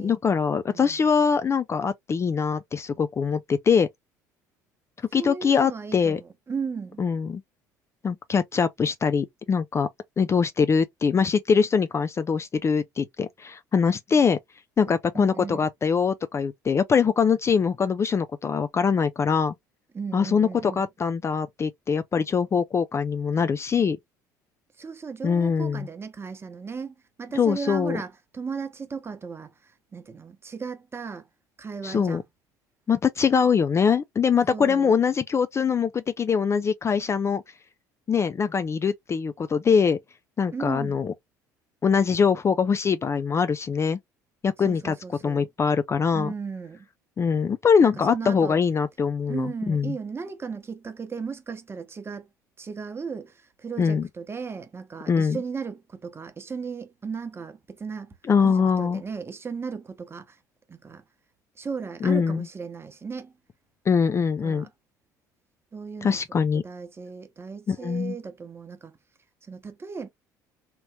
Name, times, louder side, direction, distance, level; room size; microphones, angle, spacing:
voice 1, 0.0-3.9 5.1-6.2 7.0-7.4 8.0-9.9 10.2-14.4 14.8-19.5 20.1-24.0 25.2-25.9 27.4-28.0 31.8-32.2 32.9-37.4 38.1-40.0 40.4-41.1 41.8-44.0 44.4-44.9 45.2-46.3 47.2-49.9 53.8-54.1 55.1-55.4 58.3-59.0 62.0-62.4 63.9-64.7 66.0-66.6 67.7-68.2, left 6 dB, 30° left, 0.4 m, -23 dB
voice 2, 0.7-1.0 5.1-7.0 15.1-15.7 19.9-20.9 24.8-31.3 31.6-32.2 34.5-34.9 40.5-41.0 44.6-45.5 46.1-46.9 47.8-48.6 49.2-52.3 52.6-58.1 58.4-60.4 60.7-61.0 61.6-63.3 64.4-64.7 65.7-66.2 66.6-69.0 69.4-70.1, right 5 dB, 25° right, 0.8 m, -36 dB
3.0 x 2.9 x 2.2 m
hypercardioid pair, 65°, 10 cm